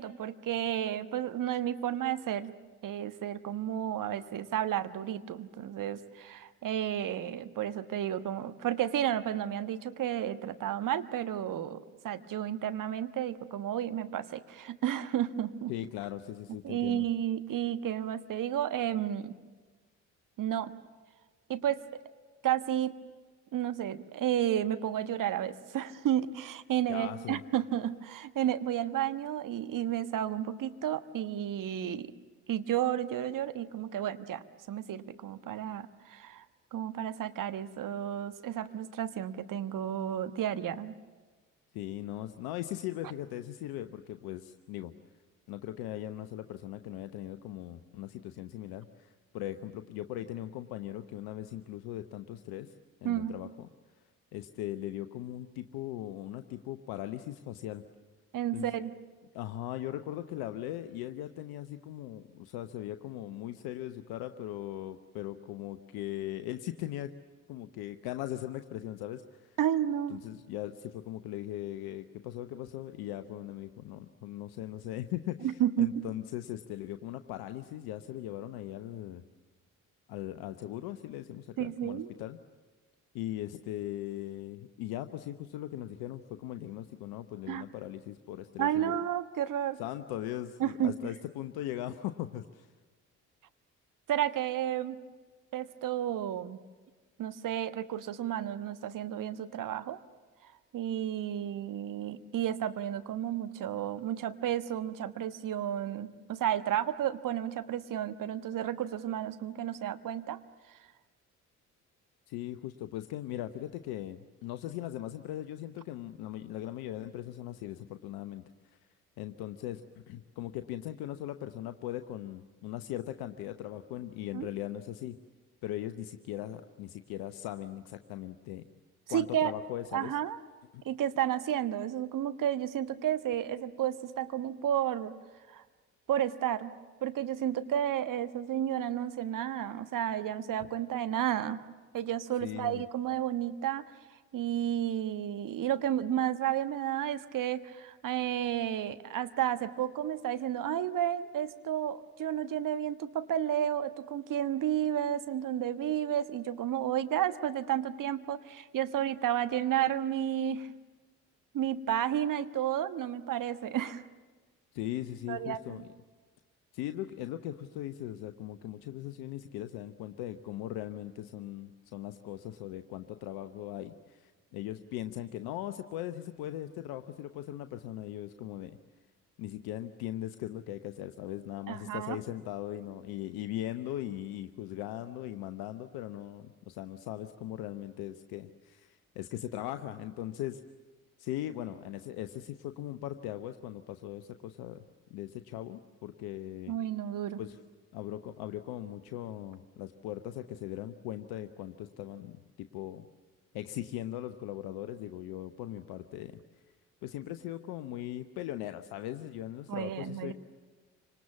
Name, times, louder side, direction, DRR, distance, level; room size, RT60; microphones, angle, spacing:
voice 1, 0.0-2.5 2.8-15.7 16.6-19.3 20.4-20.7 21.5-21.8 22.4-22.9 23.5-32.1 32.5-36.4 36.7-40.9 53.0-53.4 58.3-58.9 69.6-70.2 75.4-75.9 81.6-82.1 87.5-87.7 88.6-89.8 90.6-90.9 94.1-95.0 95.5-96.6 97.2-100.0 100.4-110.4 110.7-110.8 124.3-124.5 129.1-129.5 129.9-130.4 130.8-135.1 135.5-135.6 136.1-136.7 137.0-141.6 141.9-143.8 144.3-160.7 161.5-164.0 165.3-165.8 181.7-182.2 196.7-197.4 209.7-210.3, right 11 dB, 50° right, 11 dB, 1.4 m, -32 dB
voice 2, 15.7-17.1 26.9-27.4 41.7-44.9 45.5-52.7 53.0-53.7 54.3-57.8 58.5-58.7 59.3-67.1 67.5-69.6 70.1-79.2 80.1-82.4 83.1-89.0 89.8-92.7 112.3-118.4 119.2-119.8 120.1-125.1 125.6-128.6 129.1-130.2 130.7-130.8 142.4-142.8 164.7-165.9 166.7-178.8 179.4-190.6 191.2-194.8 195.1-196.7 197.4-197.6 197.9-203.1 203.5-206.4 207.0-210.3, left 13 dB, 60° left, 10 dB, 1.0 m, -39 dB
29.5 x 26.0 x 7.3 m, 1.3 s
figure-of-eight pair, 45°, 42 cm